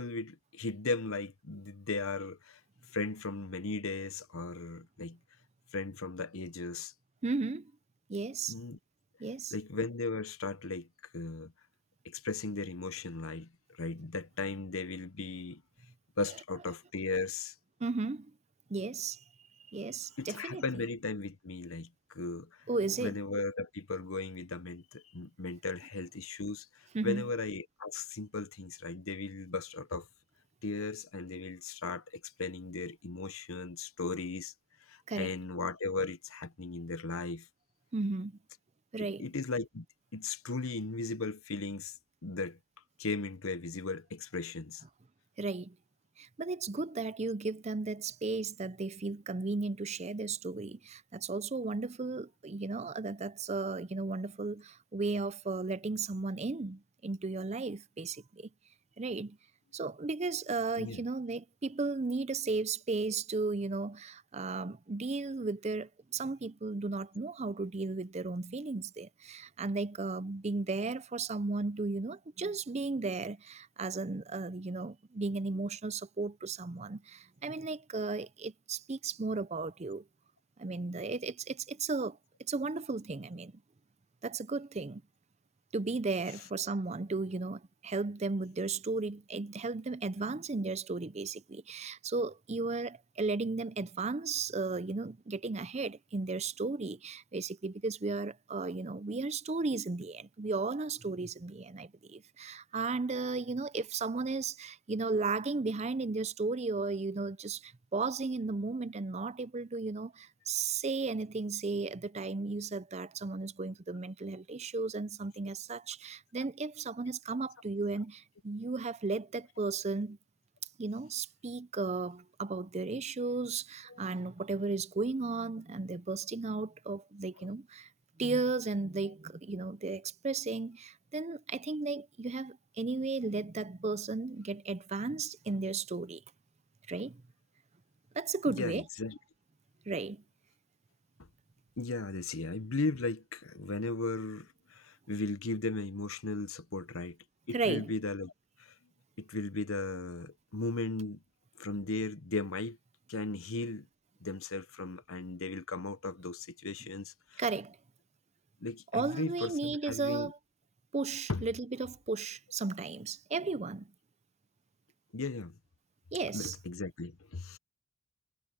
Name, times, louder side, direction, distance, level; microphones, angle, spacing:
voice 1, 0.0-2.6 2.9-5.2 5.7-6.9 8.5-8.8 9.5-10.9 11.1-11.5 12.0-13.5 13.8-15.6 16.2-17.5 20.2-22.5 23.0-26.7 27.0-30.1 30.6-34.5 34.9-37.5 39.0-39.8 40.1-41.9 42.2-42.6 43.0-44.8 60.8-61.0 123.9-124.0 127.4-127.5 138.5-139.2 141.8-147.2 147.5-148.3 149.2-151.2 151.6-152.8 153.1-153.9 154.2-157.4 158.6-160.3 161.3-161.4 165.1-165.6 166.3-167.6, left 3 dB, 80° left, 1.0 m, -36 dB
voice 2, 7.2-7.7 8.1-8.5 9.2-9.5 17.8-18.3 18.7-19.2 19.7-20.9 22.7-23.2 26.9-27.2 35.1-35.4 37.9-38.4 38.9-39.3 45.4-45.8 46.2-58.5 59.0-59.4 59.7-80.0 80.6-82.2 82.5-83.5 84.2-85.0 85.7-120.2 120.8-127.9 128.2-136.2 136.9-137.2 138.1-138.8 139.9-140.2 147.5-147.9 157.4-157.8 158.9-160.4 160.9-163.9 166.1-166.5, right 3 dB, 30° right, 0.5 m, -35 dB
head